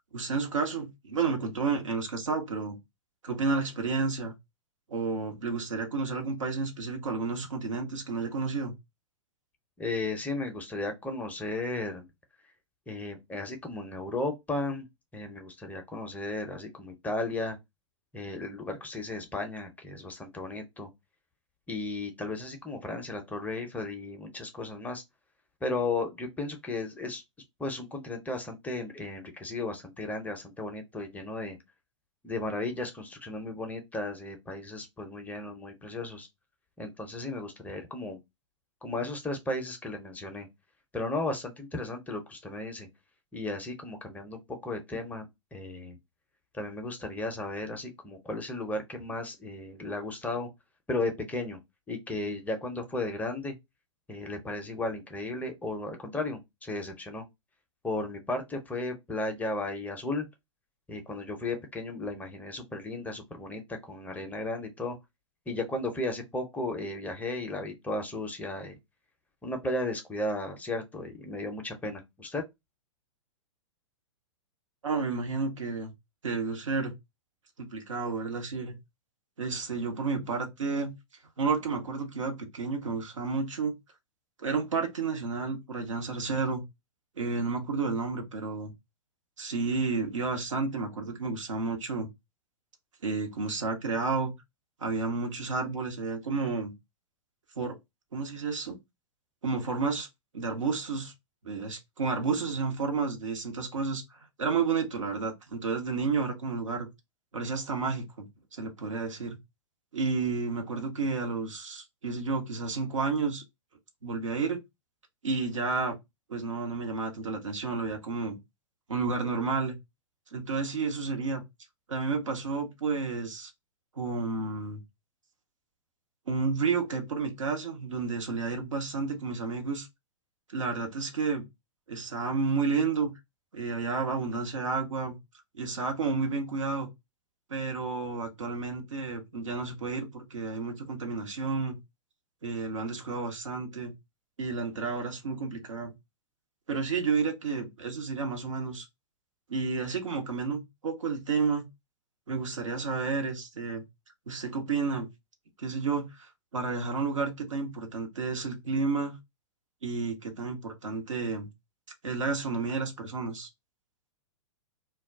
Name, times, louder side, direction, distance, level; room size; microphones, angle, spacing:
voice 1, 0.1-2.8 3.2-4.3 4.9-8.7 74.8-75.9 76.2-76.9 77.6-78.8 79.4-80.9 81.4-83.7 84.4-86.6 87.2-88.7 89.4-92.1 93.0-94.3 94.8-96.7 97.6-97.8 98.1-98.8 99.4-100.1 100.3-101.1 101.4-106.9 107.3-108.3 108.6-109.4 109.9-113.4 114.0-114.6 115.2-116.0 116.3-118.4 118.9-119.8 120.3-121.4 121.9-123.5 124.0-124.8 126.3-129.9 130.5-131.4 131.9-133.1 133.5-135.2 135.5-136.9 137.5-141.8 142.4-143.9 144.4-145.9 146.7-148.9 149.5-151.7 152.3-153.8 154.3-155.1 155.6-159.2 159.8-161.5 162.0-163.5, right 4 dB, 75° right, 0.9 m, -31 dB
voice 2, 9.8-12.1 12.9-14.9 15.1-17.6 18.1-20.9 21.7-25.0 25.6-27.2 27.6-31.6 32.2-36.3 36.8-38.2 38.8-40.5 40.9-42.9 43.3-46.0 46.5-50.5 50.9-51.6 51.9-53.6 54.1-57.2 57.8-60.3 60.9-65.0 65.5-68.8 69.4-72.4, left 2 dB, 10° left, 0.5 m, -35 dB
2.2 x 2.1 x 3.5 m
figure-of-eight pair, 110°, 16 cm